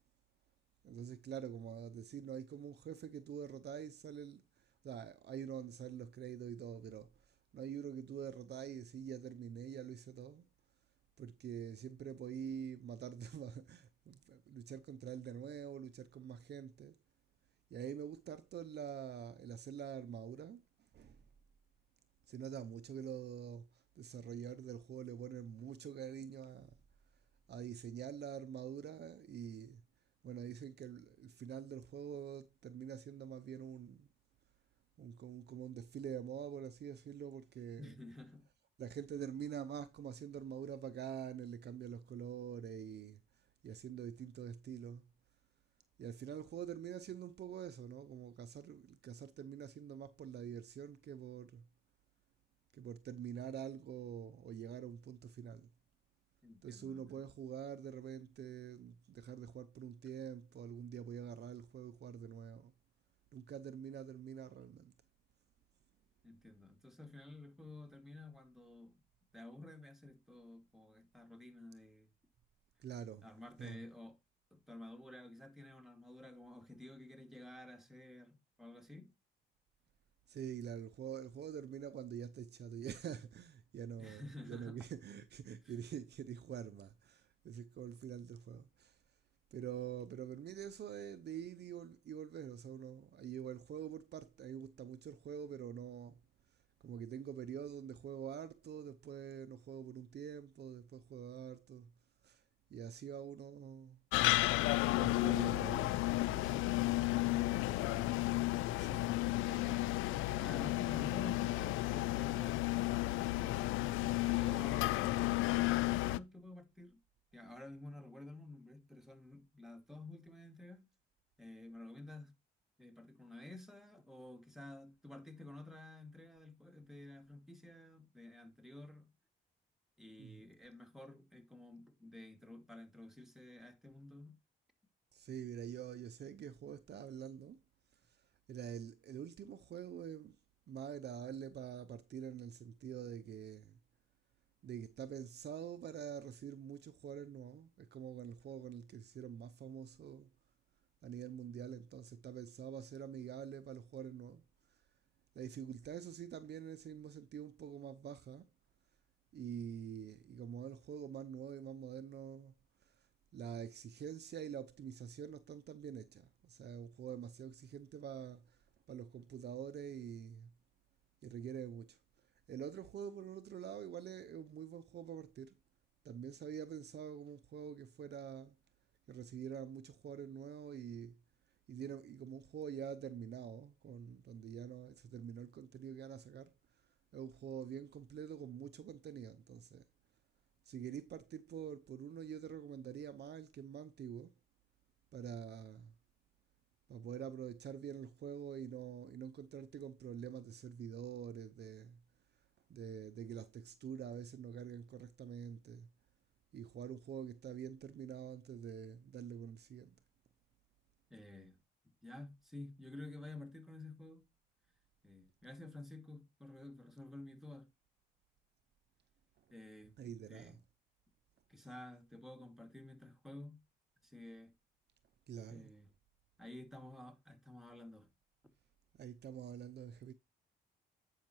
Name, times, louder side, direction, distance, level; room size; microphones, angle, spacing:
voice 1, 0.8-4.4 4.8-7.1 7.5-10.5 11.2-17.0 17.7-20.6 20.9-21.2 22.3-26.8 27.5-29.8 30.2-34.1 35.0-38.0 38.8-43.2 43.6-45.1 46.0-51.6 52.7-55.7 56.6-62.7 63.3-64.9 72.8-73.2 73.6-73.8 80.3-89.0 89.5-96.2 96.8-101.9 102.2-102.4 102.7-104.0 104.9-106.0 108.8-109.3 130.2-130.4 135.1-137.6 138.1-140.4 140.7-143.8 144.6-150.3 151.0-154.4 155.3-158.5 159.3-162.5 162.8-162.9 163.3-168.6 168.9-170.5 171.2-172.0 172.5-175.5 176.0-178.5 179.1-181.2 181.7-186.5 187.1-189.8 190.7-194.3 195.1-195.9 196.9-202.0 202.7-205.9 206.5-210.0 220.0-220.6 225.3-225.7 229.0-230.1, right 9 dB, 55° right, 0.7 m, -46 dB
voice 2, 37.8-38.5 56.4-57.2 66.2-69.0 69.3-72.1 73.2-74.2 74.5-79.1 84.0-84.8 109.4-110.0 110.3-112.9 113.2-114.9 115.2-117.0 117.3-120.9 121.4-122.3 122.8-129.1 130.0-134.4 211.1-211.6 212.0-214.2 215.0-217.7 219.5-219.9 220.3-220.6 221.5-223.6 224.0-224.5 225.5-225.9 226.4-228.1, left 2 dB, ahead, 2.3 m, -52 dB
sound 1, 104.1-116.2, left 18 dB, 90° left, 0.4 m, -33 dB
10.5 x 5.7 x 3.1 m
cardioid pair, 90°, 20 cm